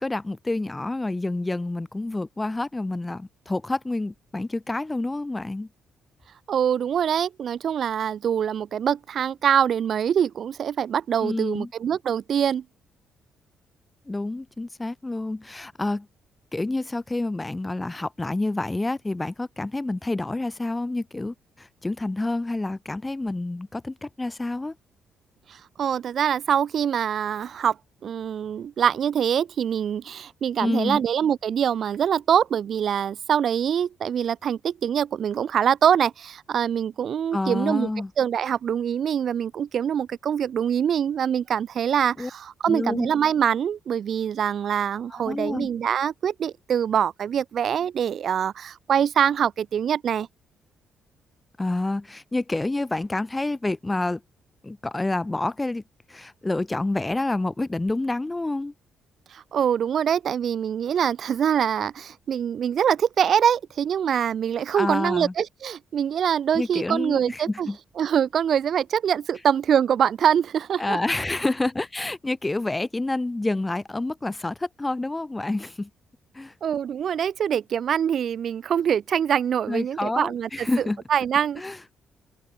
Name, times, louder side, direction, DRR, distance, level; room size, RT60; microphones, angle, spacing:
voice 1, 0.0-5.7 11.2-11.7 14.1-16.1 16.5-24.8 30.6-31.0 37.3-38.1 42.2-42.3 42.7-43.1 45.1-45.7 51.6-54.2 54.6-55.8 56.1-58.7 64.7-65.3 66.5-67.8 70.8-75.9 76.3-76.5 79.7-81.0 81.6-81.8, left 2 dB, 15° left, 0.3 m, -28 dB
voice 2, 6.5-12.6 25.5-27.8 28.0-37.9 38.2-50.3 59.3-67.7 68.0-71.0 76.6-80.8 81.1-81.6, right 8 dB, 60° right, 0.4 m, -24 dB
open air
cardioid pair, 90°, 0 cm